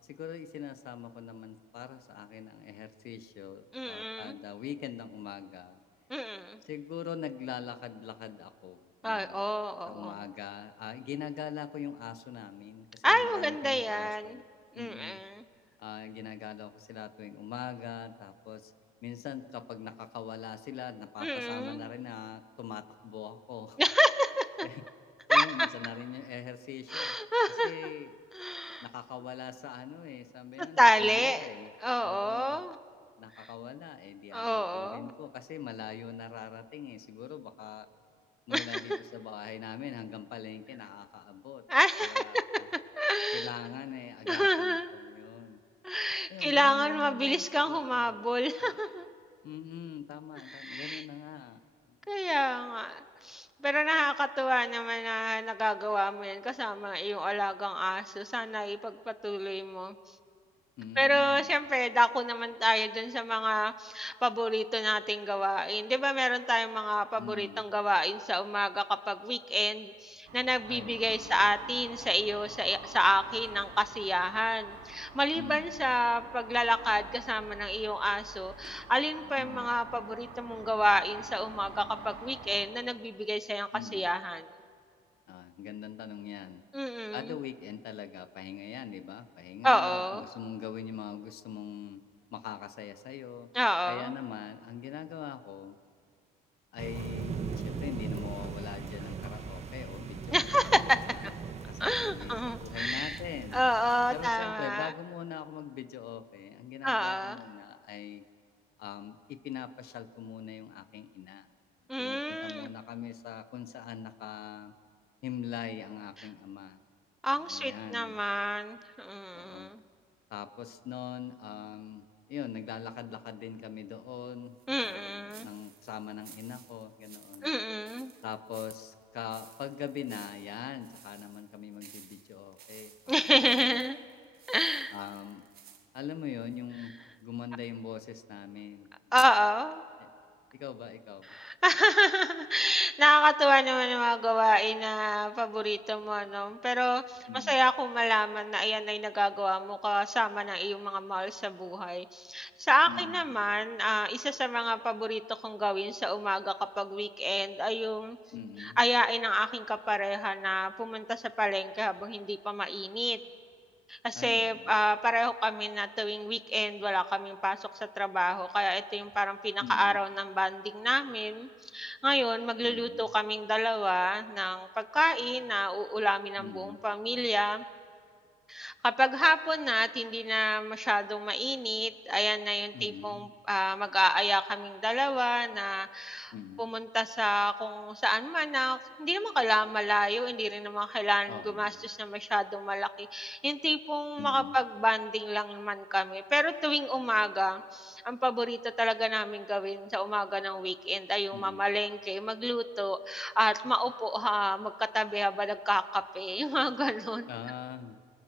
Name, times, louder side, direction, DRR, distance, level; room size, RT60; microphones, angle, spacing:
voice 1, 0.1-5.8 6.6-9.4 9.8-14.4 14.7-15.2 15.8-18.7 19.0-23.8 24.6-24.8 25.3-27.2 27.6-28.1 28.8-31.7 32.0-32.6 33.2-37.9 38.5-41.6 42.0-42.7 43.3-45.6 46.3-48.1 49.4-51.6 51.9-52.0 60.8-61.5 67.1-67.7 70.7-71.5 75.3-75.9 79.4-79.8 83.7-84.1 85.3-86.6 87.1-92.0 92.3-93.5 93.9-95.8 96.7-101.3 101.7-103.6 104.1-108.2 108.8-111.5 112.0-114.7 115.2-116.8 117.3-118.2 119.3-119.7 120.3-124.5 124.8-127.5 128.2-133.8 134.9-135.4 135.9-136.9 137.2-138.9 140.0-140.1 140.5-141.3 147.3-147.6 152.9-153.5 158.3-158.8 164.1-164.7 169.6-170.0 172.6-173.1 176.4-176.8 182.7-183.3 186.3-186.7 191.3-191.9 194.2-194.6 201.3-201.6 207.3-208.0, left 10 dB, 70° left, 13 dB, 1.0 m, -42 dB
voice 2, 3.7-4.3 6.1-6.6 9.0-10.1 13.0-14.4 14.8-15.4 21.2-21.9 23.8-24.7 25.3-25.7 26.9-27.7 28.3-28.9 30.6-31.5 31.8-32.8 33.4-33.5 34.3-35.1 38.5-39.0 41.7-42.4 43.0-43.5 44.3-44.9 45.8-49.1 50.5-51.0 52.1-59.9 61.0-84.5 86.7-87.3 89.6-90.2 93.5-94.1 100.3-101.0 101.8-103.2 103.5-104.9 106.8-107.4 111.9-112.7 117.2-119.8 124.7-125.5 127.4-128.1 133.1-134.0 134.5-134.9 139.1-139.8 141.3-158.2 158.6-163.2 163.9-167.7 168.0-177.6 178.5-186.3 186.6-207.3, equal, ahead, 12 dB, 0.7 m, -29 dB
sound 1, 70.3-82.6, right 4 dB, 85° right, 5.8 m, -47 dB
sound 2, 96.8-104.3, right 6 dB, 40° right, 1.5 m, -39 dB
sound 3, 124.6-136.6 137.1-137.2 137.6-137.7, right 9 dB, 65° right, 1.9 m, -55 dB
24.5 x 21.0 x 6.1 m, 2.2 s
cardioid pair, 110°, 17 cm